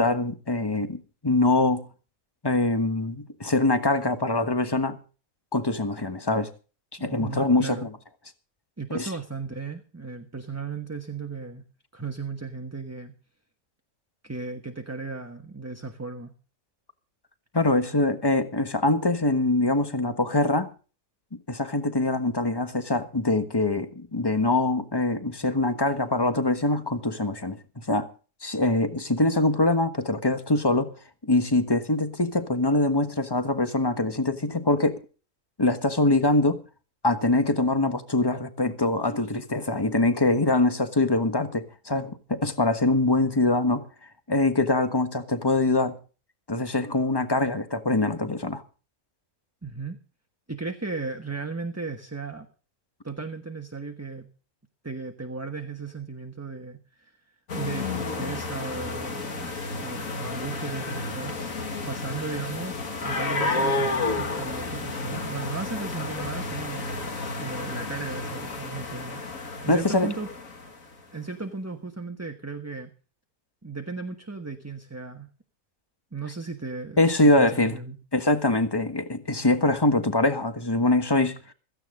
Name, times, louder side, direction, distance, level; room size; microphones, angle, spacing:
voice 1, 0.0-1.8 2.4-5.0 5.5-6.5 7.0-7.9 8.9-9.1 17.5-20.7 21.5-28.1 28.4-30.9 31.2-35.0 35.6-36.6 37.0-43.8 44.3-46.0 46.5-48.6 69.7-70.1 77.0-77.8 78.1-81.4, left 2 dB, 15° left, 1.3 m, -23 dB
voice 2, 7.1-7.9 8.8-11.7 11.9-13.1 14.2-16.3 49.6-50.0 50.5-52.5 53.0-54.3 54.8-57.2 57.5-59.5 59.8-61.6 61.9-66.9 67.4-69.2 69.6-70.3 71.1-72.9 73.6-75.3 76.1-78.0, right 4 dB, 10° right, 1.2 m, -35 dB
sound 1, 57.5-71.0, left 3 dB, 70° left, 2.6 m, -31 dB
16.5 x 15.0 x 3.8 m
omnidirectional pair, 1.5 m